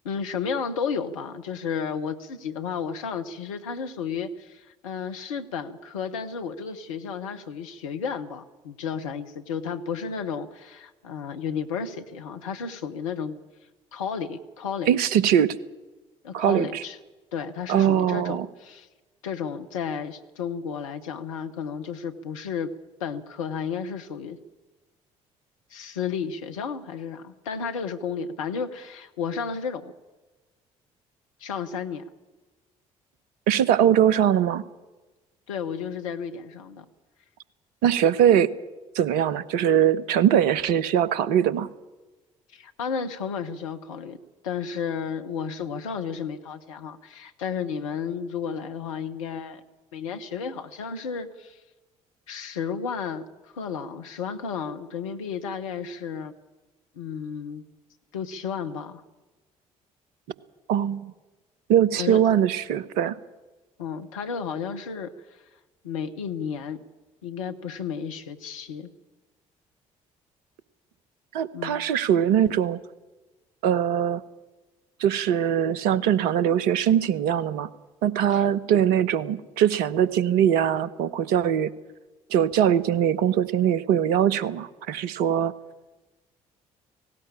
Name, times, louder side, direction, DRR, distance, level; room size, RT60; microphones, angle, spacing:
voice 1, 0.0-13.4 13.9-15.0 16.2-17.0 17.3-18.9 19.2-22.7 23.0-24.4 25.7-29.9 31.4-32.0 35.5-36.8 42.5-44.2 44.4-49.6 49.9-51.6 52.3-56.3 57.0-57.6 58.1-59.0 62.0-62.2 63.8-65.1 65.8-66.8 67.2-68.9 71.5-71.8 78.3-78.5, left 6 dB, 75° left, 7 dB, 1.1 m, -32 dB
voice 2, 14.8-15.6 16.3-16.8 17.7-18.5 33.5-34.6 37.8-38.5 38.9-41.7 60.7-61.1 61.7-63.2 71.3-72.8 73.6-74.2 75.0-77.7 78.0-81.7 82.3-85.5, right 9 dB, 65° right, 16 dB, 0.9 m, -22 dB
18.5 x 17.0 x 8.7 m, 1.2 s
figure-of-eight pair, 45°, 17 cm